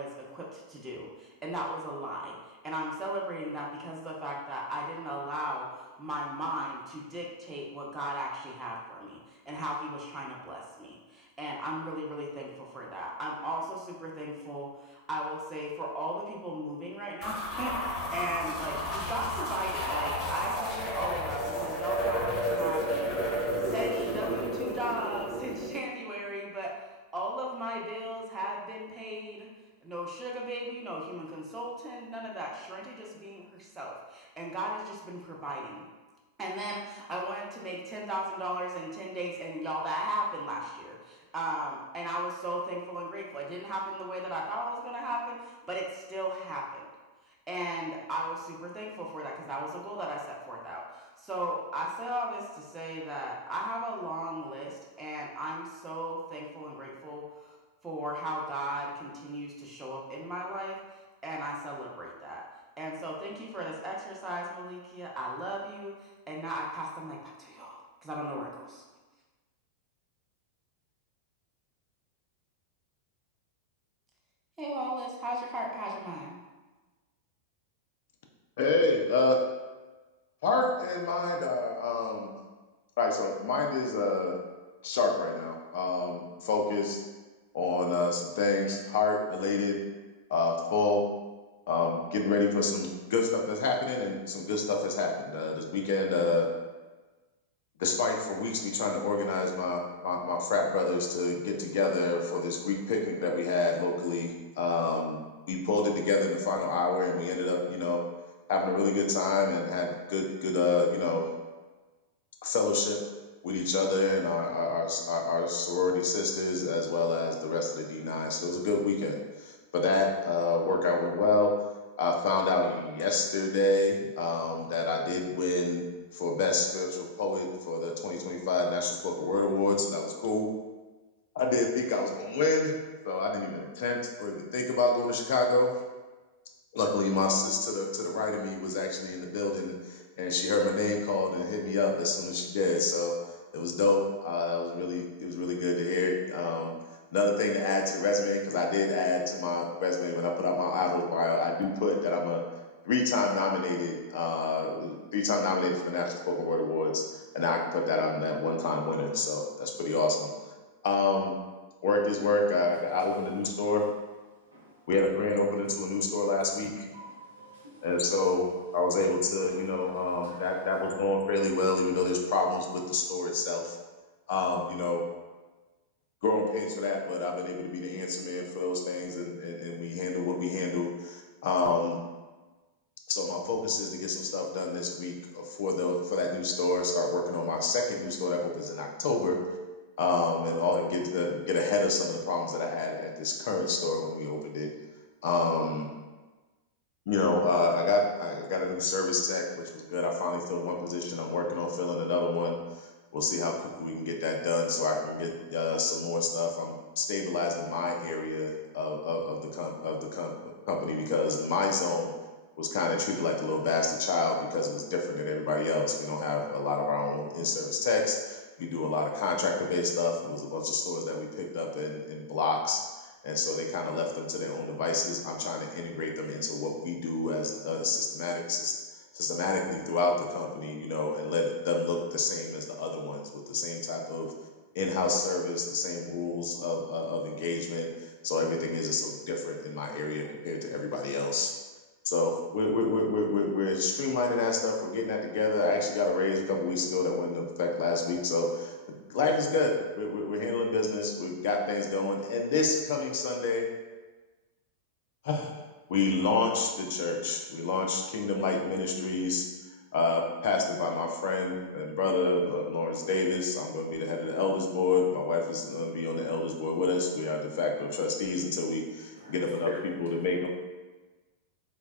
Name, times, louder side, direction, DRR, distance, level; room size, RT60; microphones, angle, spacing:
voice 1, 0.0-29.5 29.8-35.9 36.4-46.9 47.3-57.6 57.8-60.8 61.2-62.4 62.8-68.8 74.6-76.4, right 1 dB, 15° right, -3 dB, 0.7 m, -37 dB
sound 1, 17.2-25.8, equal, 30° left, 0.7 m, -32 dB
voice 2, 78.6-79.5 80.4-82.3 83.0-84.3 84.8-87.0 87.5-89.8 90.3-91.0 91.7-96.5 97.8-108.0 108.5-111.3 112.4-113.0 113.4-121.5 122.0-130.5 131.4-132.8 133.0-135.7 136.7-143.1 143.5-146.7 147.1-152.4 152.8-160.3 160.8-161.3 161.8-163.9 164.9-166.9 167.8-168.5 168.7-173.8 174.3-175.0 176.2-182.0 183.1-189.4 190.0-194.7 195.2-195.9 197.1-202.9 203.1-212.1 212.6-228.7 229.1-234.3 234.7-241.5 242.0-253.7 255.2-255.6 255.9-259.4 259.9-269.7 270.0-270.5, left 3 dB, 60° left, 3 dB, 0.4 m, -29 dB
voice 3, 166.9-168.2 168.5-168.6 169.4-170.9 269.2-269.8, equal, 80° right, -2 dB, 0.6 m, -45 dB
3.9 x 2.0 x 2.3 m, 1.2 s
figure-of-eight pair, 95°, 0 cm